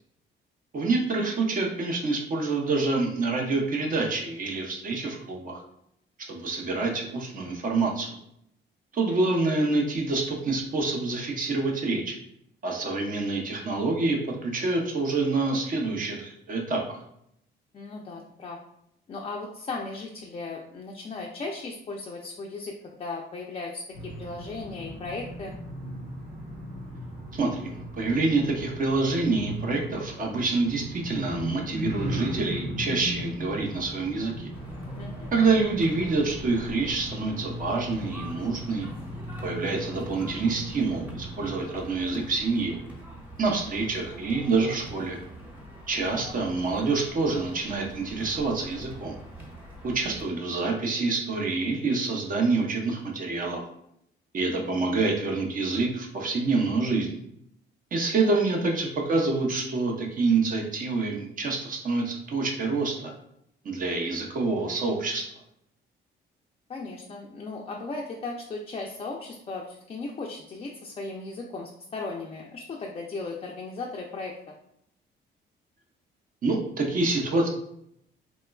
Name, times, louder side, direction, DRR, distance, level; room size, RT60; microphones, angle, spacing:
voice 1, 0.7-5.6 6.3-8.2 8.9-12.1 12.6-17.0 27.3-34.5 35.3-38.9 39.4-42.8 43.4-45.2 45.9-49.2 49.8-53.6 54.3-57.1 57.9-63.1 63.6-65.3 76.4-77.5, right 3 dB, 45° right, 1 dB, 0.6 m, -27 dB
voice 2, 17.7-18.6 19.1-22.7 23.0-25.6 35.0-35.3 46.0-46.4 58.2-58.4 66.7-74.3, left 3 dB, 30° left, -1 dB, 0.3 m, -37 dB
sound 1, 23.9-41.6, equal, 75° right, 1.2 m, -37 dB
sound 2, 34.5-50.2, right 1 dB, 10° right, 0.8 m, -44 dB
3.0 x 2.2 x 2.2 m, 0.74 s
cardioid pair, 90°, 20 cm